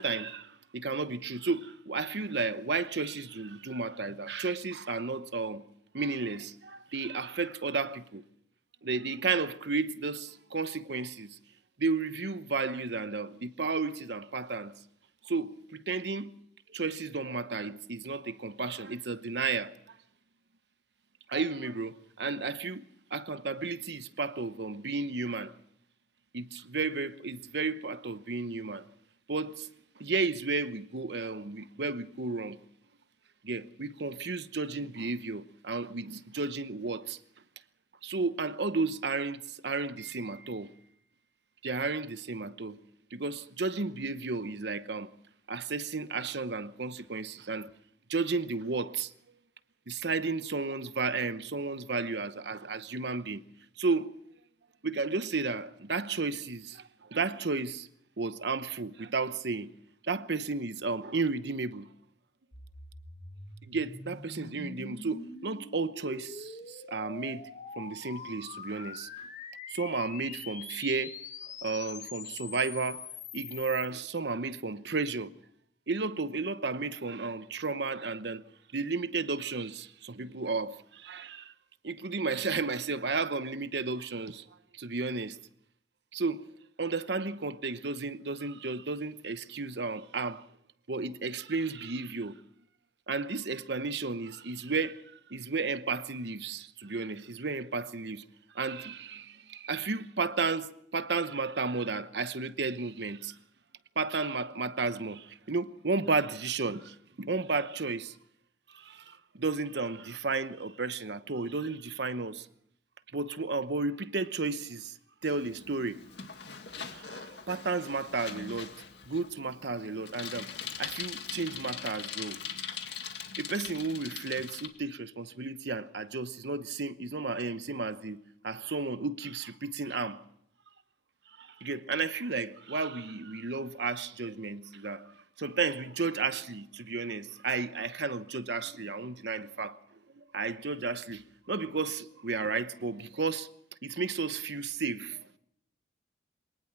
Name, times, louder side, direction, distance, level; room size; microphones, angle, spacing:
voice 1, 0.0-5.6 5.9-8.2 8.8-11.4 11.8-14.7 15.3-16.3 16.7-20.0 21.3-22.8 23.1-25.6 26.3-28.8 29.3-29.7 30.0-32.6 33.4-37.2 38.0-40.7 41.6-42.8 43.1-45.1 45.5-47.7 48.1-49.1 49.9-53.4 53.8-54.1 54.8-57.9 58.2-59.7 60.0-61.9 63.7-69.3 69.7-71.2 71.6-73.1 73.3-75.3 75.9-78.4 78.7-81.5 81.8-84.5 84.7-85.4 86.1-86.5 86.8-90.4 90.9-92.4 93.1-95.0 95.3-98.2 98.5-103.3 104.0-108.2 108.7-112.5 113.1-115.0 115.2-116.0 116.9-118.7 119.1-120.5 120.8-122.4 123.4-130.2 131.4-139.8 140.1-143.5 143.8-145.2, right 4 dB, 70° right, 0.9 m, -33 dB
sound 1, 62.5-73.9, left 4 dB, 45° left, 1.9 m, -44 dB
Bicycle, 115.2-124.7, left 7 dB, 70° left, 2.1 m, -41 dB
24.5 x 19.0 x 6.0 m
head